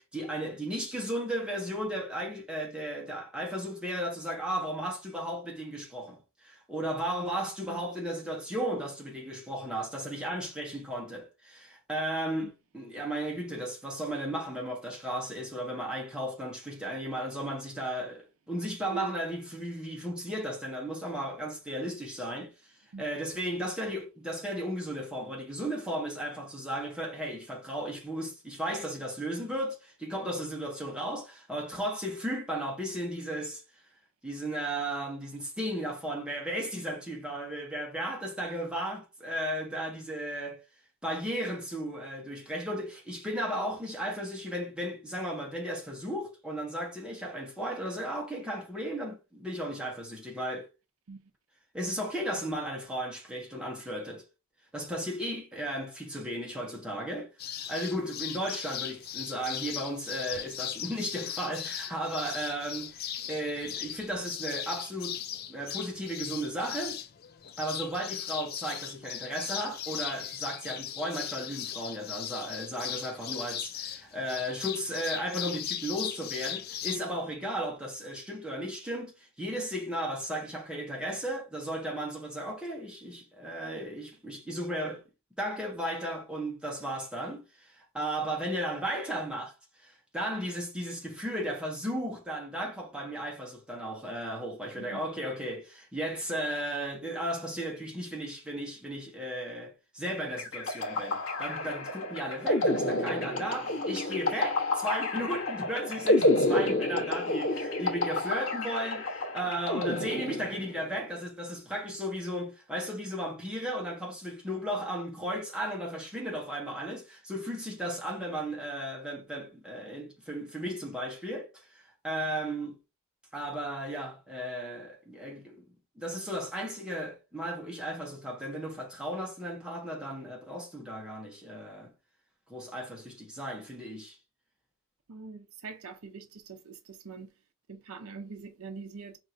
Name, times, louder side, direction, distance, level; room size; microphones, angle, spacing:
voice 1, 0.0-22.5 23.0-33.6 34.2-40.6 41.0-50.7 51.7-54.2 54.7-65.2 65.5-67.0 67.6-85.0 85.4-122.8 123.3-125.6 125.9-131.9 132.5-134.2, right 1 dB, 5° right, 1.5 m, -35 dB
sound 1, 57.4-77.0, left 10 dB, 45° left, 0.4 m, -38 dB
voice 2, 94.8-95.1 135.1-137.3 137.7-139.2, right 4 dB, 90° right, 0.6 m, -43 dB
sound 2, 100.4-110.8, left 1 dB, 75° left, 1.1 m, -29 dB
5.2 x 3.0 x 2.6 m
head